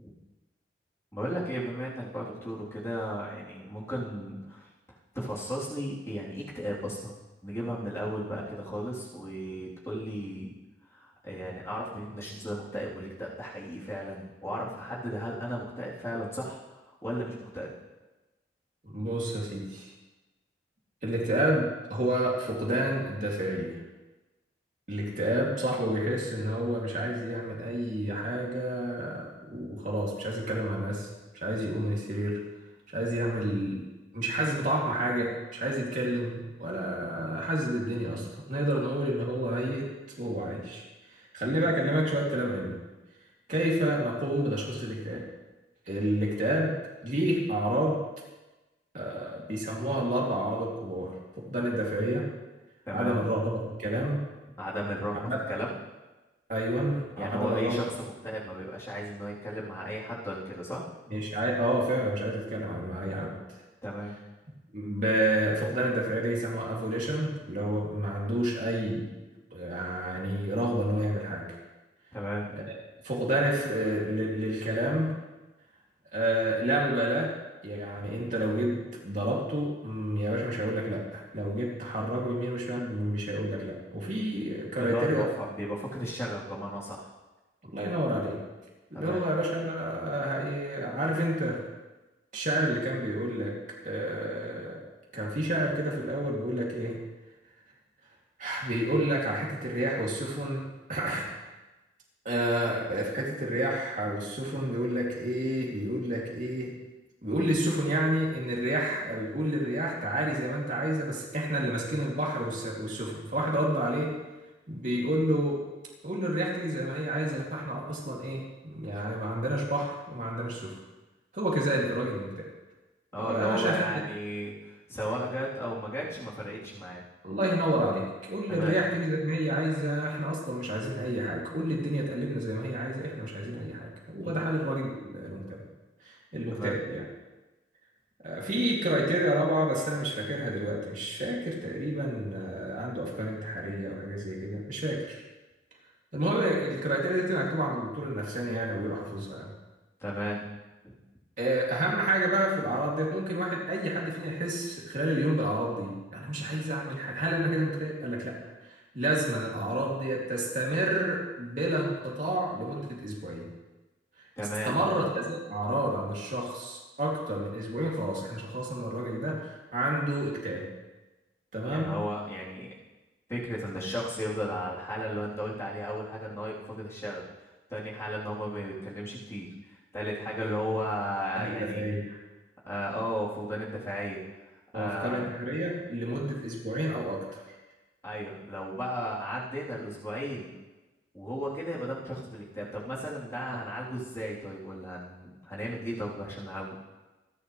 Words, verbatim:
باقول لك إيه، بما إنك بقى دكتور وكده، يعني ممكن تفصص لي يعني إيه اكتئاب أصلًا؟ نجيبها من الأول بقى كده خالص، وتقول لي يعني أعرف منين إن الشخص ده مكتئب والاكتئاب ده حقيقي فعلًا، وأعرف أحدد هل أنا مكتئب فعلًا صح والّا مش مكتئب؟ بص يا سيدي، الاكتئاب هو فقدان الدافعية. الاكتئاب صاحبه بيحس ان هو مش عايز يعمل اي حاجة وخلاص، مش عايز يتكلم مع الناس، مش عايز يقوم من السرير، مش عايز يعمل، مش حاسس بطعم حاجة، مش عايز يتكلم ولا حاسس بالدنيا اصلا. نقدر نقول ان هو ميت وهو عايش. خليني بقى اكلمك شوية كلام علمي. كيف نقوم بتشخيص الاكتئاب؟ الاكتئاب ليه اعراض، آه، بيسموها الاربع اعراض الكبار: فقدان الدافعية، عدم تمام. الرغبة في الكلام، عدم الرغبة في الكلام. ايوه يعني هو عدم أي الرغبه، شخص مكتئب ما بيبقاش عايز إن هو يتكلم مع أي حد ولا كده صح؟ مش عايز، اه فعلا مش عايز اتكلم عن- مع اي حد. تمام. بفقدان الدافعيه دي يسموها افوليشن، اللي هو ما عندوش اي يعني رغبه ان هو يعمل حاجه. تمام. فقدان الف... لل- للكلام، آه لا مبالاه. يعني انت لو جيت ضربته، مم، يا باشا مش هيقول لك لا. لو جيت تحركه يمين وشمال مش هيقول لك لا. وفي اللي هو بيبقى كرايتيريا. ف... بيبقى فاقد الشغف بمعنى صح. الله ينور عليك. اللي تمام. هو يا باشا، هي... عارف انت الشاعر اللي كان بيقول لك، آه كان في شاعر كده في الأول بيقول لك إيه، بيقول لك على حتة الرياح والسفن. آه في حتة الرياح والسفن بيقول لك إيه، بيقول لك إيه، بيقول للسفن يعني إن الرياح، بيقول للرياح تعالي زي ما أنت عايزة، بس إحنا اللي ماسكين البحر والس- والسفن. فواحد رد عليه بيقول له، بيقول للرياح تيجي زي ما هي عايزة، فإحنا أصلا إيه يعني، ما عندناش بحر وما عندناش سفن. هو كذلك الراجل المكتئب. اه، هو اللي يا هو باشا خد، يعني سواء جت أو ما جاتش ما فرقتش معاه. الله ينور عليك. قول تمام. للرياح تيجي زي ما هي عايزه، احنا اصلا مش عايزين اي حاجه. قول للدنيا تقلبنا زي ما هي عايزه، احنا مش عايزين اي حاجه. هو ده حال الراجل المكتئب، تمام. المكتئب يعني. آه، في كرايتيريا رابعه بس انا مش فاكرها دلوقتي، مش فاكر تقريبا. آه، عنده افكار انتحاريه او حاجه زي كده، مش فاكر. المهم الكرايتيريا دي بتبقى مكتوبه عند الدكتور النفساني يعني، وبيبقى حافظها يعني. تمام. آه، اهم حاجه بقى في الاعراض ديت، ممكن واحد، اي حد فينا يحس خلال اليوم بالاعراض دي. انا مش عايز اعمل حاجه، هل انا كده مكتئب؟ قال لك لا، لازم الأعراض دي تستمر بلا انقطاع لمدة أسبوعين. تمام. استمرت هذه الأعراض عند الشخص أكتر من أسبوعين، خلاص إحنا شخصنا إن الراجل ده عنده اكتئاب. يعني تمام. هو يعني فكرة إن الشخص يفضل على الحالة اللي هو أنت قلت عليها، أول حاجة إن هو يبقى فاقد الشغف، تاني حالة إن هو ما بيتكلمش كتير، تالت حاجة اللي هو فقدان يعني الدافعية اه آه، فقدان الدفاعية. وأفكار آه. انتحارية لمدة أسبوعين أو أكتر. أيوه، لو بقى عدينا الأسبوعين وهو كده يبقى ده متشخص بالاكتئاب. طب مثلا ده هنعالجه إزاي طيب، ولا هن... هنعمل إيه طب عشان نعالجه؟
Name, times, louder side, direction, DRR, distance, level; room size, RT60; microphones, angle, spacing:
voice 1, 1.1-4.7 5.1-7.1 7.4-10.5 10.9-17.7 41.6-41.7 52.9-53.2 54.6-55.7 57.1-60.8 63.8-64.2 72.1-72.6 84.8-87.1 88.9-89.2 123.1-127.0 128.5-128.8 134.2-134.4 136.5-136.8 150.0-150.5 150.8-150.9 164.4-164.7 171.6-172.7 173.3-177.2 177.7-179.5 179.9-181.8 182.7-184.2 184.7-185.2 188.0-190.5 191.1-196.8, equal, 15° left, -7 dB, 3.7 m, -35 dB
voice 2, 18.8-19.9 21.0-23.8 24.9-31.1 31.3-32.4 32.9-33.8 34.1-39.9 40.2-42.8 43.5-45.2 45.9-46.7 47.0-48.0 48.9-52.3 52.9-54.2 55.2-55.4 56.5-57.8 61.1-63.4 64.7-69.1 69.5-71.5 72.6-72.7 73.0-75.2 76.1-77.4 77.6-85.3 87.6-88.4 88.9-91.6 92.3-93.5 93.8-94.8 95.1-97.0 98.4-101.3 102.2-106.7 107.2-114.1 114.7-115.6 116.0-120.8 121.3-122.5 123.2-124.0 127.2-135.6 136.0-137.0 138.2-145.2 146.1-149.5 151.4-163.5 164.6-170.7 171.5-172.0 181.3-182.2 184.7-187.4, right 1 dB, 45° right, -3 dB, 2.9 m, -30 dB
27.5 x 11.0 x 3.4 m, 1.1 s
head